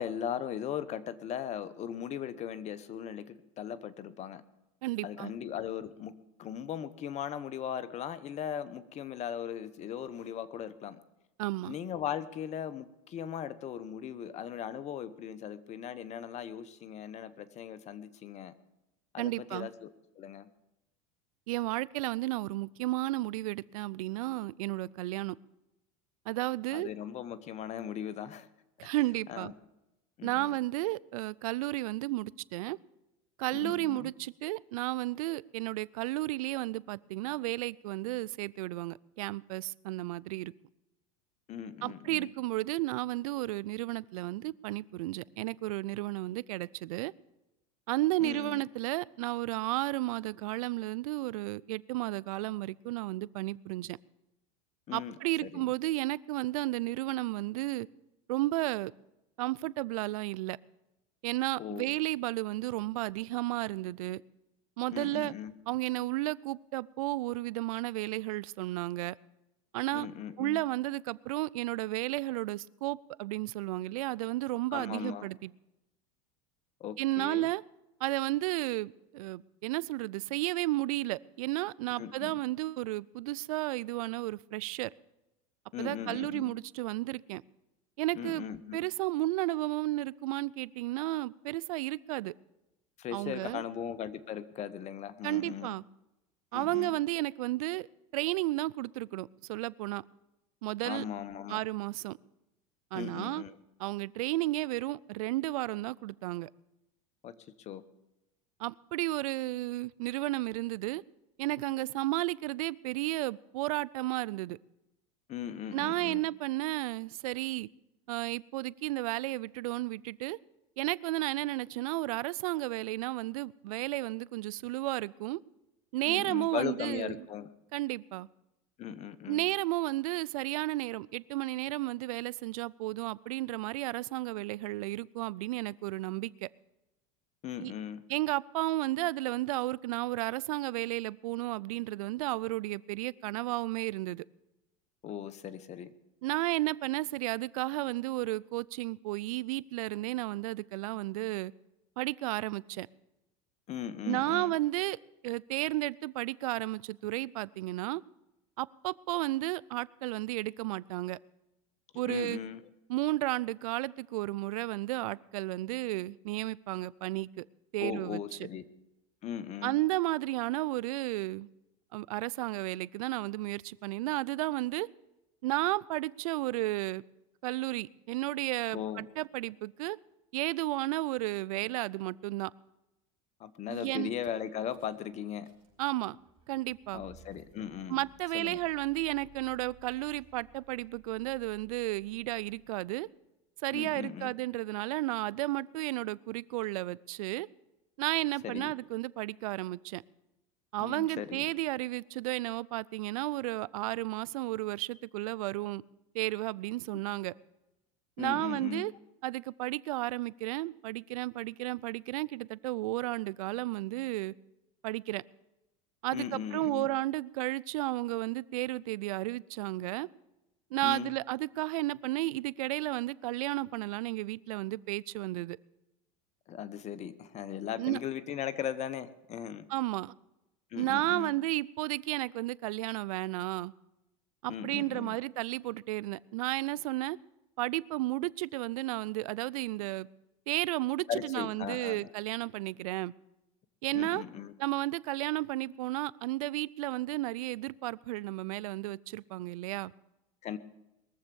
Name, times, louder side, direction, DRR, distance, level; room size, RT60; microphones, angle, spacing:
voice 1, 0.0-4.4 5.0-11.0 11.6-18.5 19.1-20.5 26.7-28.5 29.3-29.5 30.2-30.6 33.5-34.1 41.5-42.3 48.2-48.6 54.9-55.6 61.6-61.9 64.9-65.5 69.9-70.6 74.7-75.3 76.8-77.5 82.0-82.4 85.7-86.5 88.1-88.8 93.0-95.7 96.5-96.9 100.8-101.6 102.9-103.5 107.2-107.8 115.3-116.2 126.1-127.5 128.8-129.4 137.4-138.0 145.0-145.9 153.7-154.5 161.9-162.6 167.8-168.6 169.2-169.7 178.7-179.1 183.4-185.5 186.9-188.0 188.3-188.6 193.7-194.3 198.4-198.7 200.8-201.4 208.2-208.8 216.1-216.9 220.8-221.1 226.5-229.7 230.7-231.3 234.5-235.2 241.1-242.1 243.9-244.5 250.4-250.6, left 9 dB, 40° left, 15 dB, 1.0 m, -38 dB
voice 2, 4.8-5.3 11.4-11.8 19.2-19.7 21.5-25.4 26.3-26.9 28.8-29.5 30.2-32.8 33.4-40.5 41.8-47.1 47.9-54.0 54.9-57.9 58.3-58.9 59.4-60.6 61.2-64.2 64.8-65.3 65.7-69.1 69.7-70.1 70.4-75.5 77.0-77.6 78.0-84.9 85.8-87.4 88.0-88.4 88.7-92.3 93.1-93.6 95.2-95.8 96.5-97.9 98.1-100.0 100.6-101.1 101.5-102.2 102.9-103.4 103.8-106.5 108.6-111.0 111.4-114.6 115.7-117.7 118.1-120.4 120.8-125.4 125.9-127.2 127.7-128.3 129.3-136.5 137.6-137.7 138.1-144.2 146.2-151.5 152.0-152.9 154.1-155.0 155.2-158.0 158.6-161.2 161.9-162.4 162.9-167.5 167.7-168.4 169.6-171.5 171.9-174.9 175.4-177.0 177.4-180.0 180.3-182.5 183.7-184.1 185.8-186.2 186.5-187.0 187.9-193.1 193.6-197.5 198.0-200.0 200.7-205.8 206.1-207.3 208.2-208.9 209.2-214.3 214.8-215.2 216.0-220.1 220.7-225.6 227.8-228.0 229.7-230.1 230.8-233.7 234.4-237.2 237.6-240.1 240.5-243.1 243.8-244.2 244.6-249.9, right 18 dB, 80° right, 23 dB, 0.5 m, -33 dB
Rattle / Car / Engine starting, 184.1-184.3 184.7-185.0 185.3-193.1, right 7 dB, 30° right, 5.0 m, -60 dB
21.5 x 7.3 x 6.9 m, 0.93 s
supercardioid pair, 110°, 18 cm